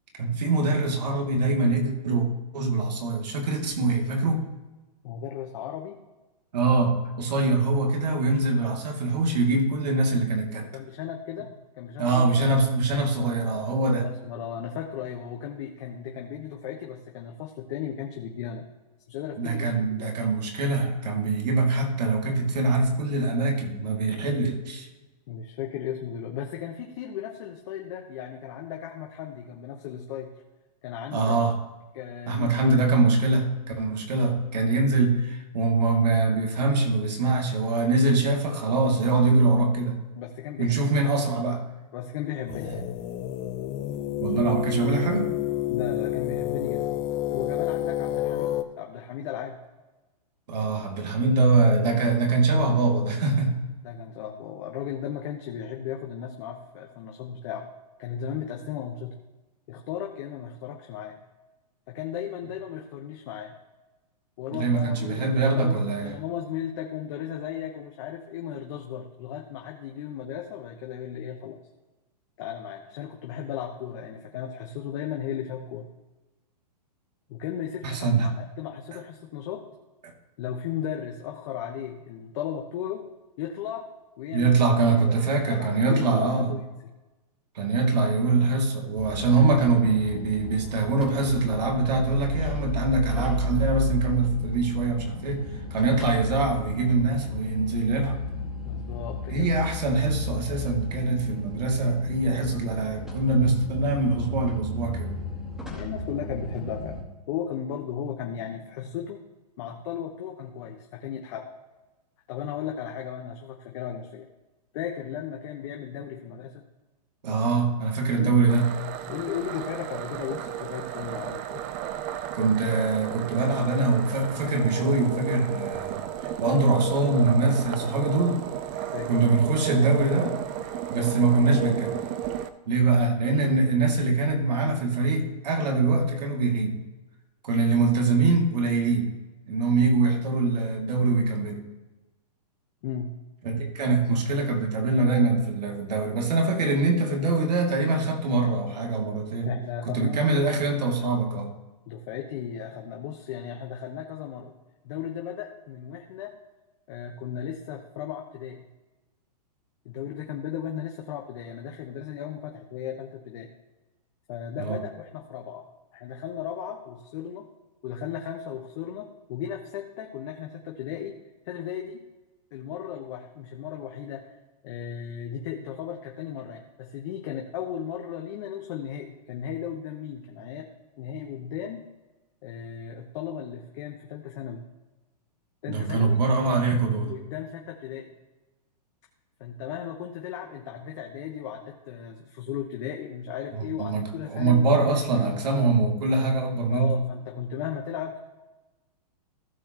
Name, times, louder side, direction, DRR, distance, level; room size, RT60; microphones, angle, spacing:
voice 1, 0.2-2.3 2.5-4.4 6.5-10.7 12.0-14.0 19.4-24.9 31.1-31.5 32.3-33.5 33.8-40.0 40.6-41.6 44.2-45.3 50.5-53.6 64.5-66.1 77.8-78.3 84.3-86.5 87.5-98.2 99.3-105.1 117.2-118.7 122.3-128.4 129.1-130.3 130.9-132.0 132.7-136.8 137.4-139.1 139.5-141.6 143.4-149.5 149.9-151.5 164.6-164.8 185.7-187.1 193.8-197.0, right 3 dB, 75° right, 2 dB, 2.6 m, -23 dB
voice 2, 5.0-6.0 10.7-12.5 14.0-18.6 19.1-20.2 25.3-30.3 30.8-31.3 31.9-32.9 40.2-40.8 41.9-42.7 45.7-47.0 47.3-49.6 53.8-57.7 58.0-59.2 59.7-61.2 61.9-63.5 64.4-71.6 72.4-75.9 77.3-79.6 80.4-83.0 83.4-83.9 84.2-84.6 84.9-85.2 85.4-86.6 98.6-99.5 105.7-109.2 109.6-111.5 112.3-114.3 114.7-116.6 118.2-118.3 119.1-121.6 128.9-129.1 142.8-143.1 149.4-150.4 151.9-154.5 154.8-156.4 156.9-158.7 159.8-163.5 164.3-165.7 165.9-167.4 167.8-171.1 171.4-172.0 172.5-174.2 174.6-180.7 181.0-181.9 182.4-184.6 185.6-186.2 187.0-188.1 189.4-195.4 196.7-198.2, left 9 dB, 45° left, 1 dB, 1.1 m, -35 dB
sound 1, 42.5-48.6, left 14 dB, 25° left, 0.6 m, -29 dB
sound 2, 89.0-107.0, left 2 dB, 5° right, 2.0 m, -34 dB
sound 3, 118.5-132.5, right 11 dB, 30° right, 0.6 m, -33 dB
15.5 x 6.4 x 3.0 m, 1.1 s
hypercardioid pair, 150°, 21 cm